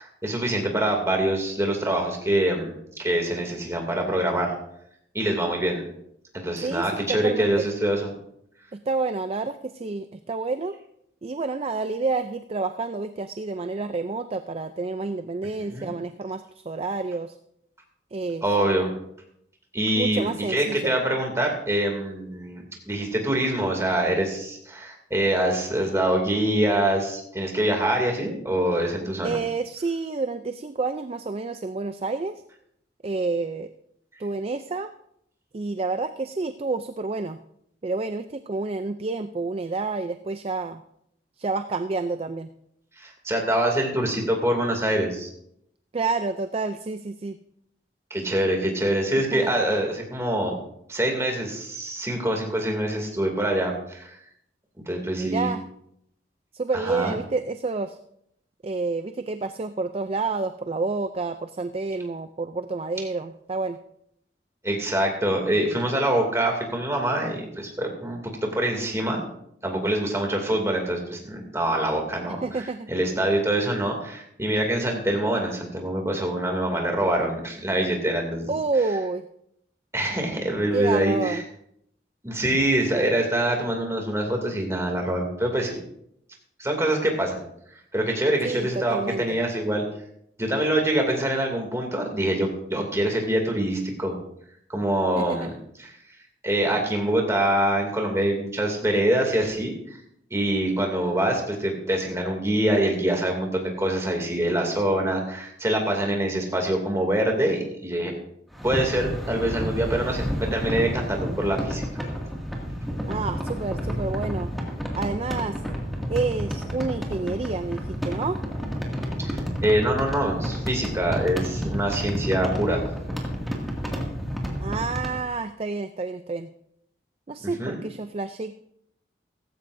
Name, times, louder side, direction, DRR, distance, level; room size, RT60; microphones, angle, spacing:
voice 1, 0.0-2.7 3.0-4.5 5.1-5.8 6.3-8.1 15.7-15.9 18.4-18.9 19.7-29.4 43.0-45.3 48.1-50.5 50.9-54.2 54.8-55.5 56.7-57.2 64.6-69.2 69.6-72.6 72.9-78.5 79.9-81.4 82.2-85.8 86.6-87.4 87.9-89.8 90.4-94.2 94.7-95.5 95.8-95.9 96.4-99.7 100.3-108.1 108.6-111.8 119.2-122.8 127.6-127.8, right 1 dB, 15° right, 2 dB, 2.6 m, -25 dB
voice 2, 6.6-7.7 8.7-10.8 11.2-17.4 18.1-18.4 20.0-20.9 29.2-32.3 33.0-33.7 34.2-34.9 35.5-37.4 37.8-40.8 41.4-42.5 45.9-47.4 49.3-49.5 55.2-55.6 56.5-58.0 58.6-63.8 72.4-72.9 78.5-79.3 80.7-81.4 88.4-89.3 95.2-95.5 113.1-114.5 114.9-115.6 116.1-118.4 124.6-126.5 127.3-128.5, right 3 dB, 35° right, 9 dB, 0.4 m, -29 dB
sound 1, 108.5-125.2, equal, ahead, 2.2 m, -30 dB
16.0 x 15.0 x 2.6 m, 0.72 s
head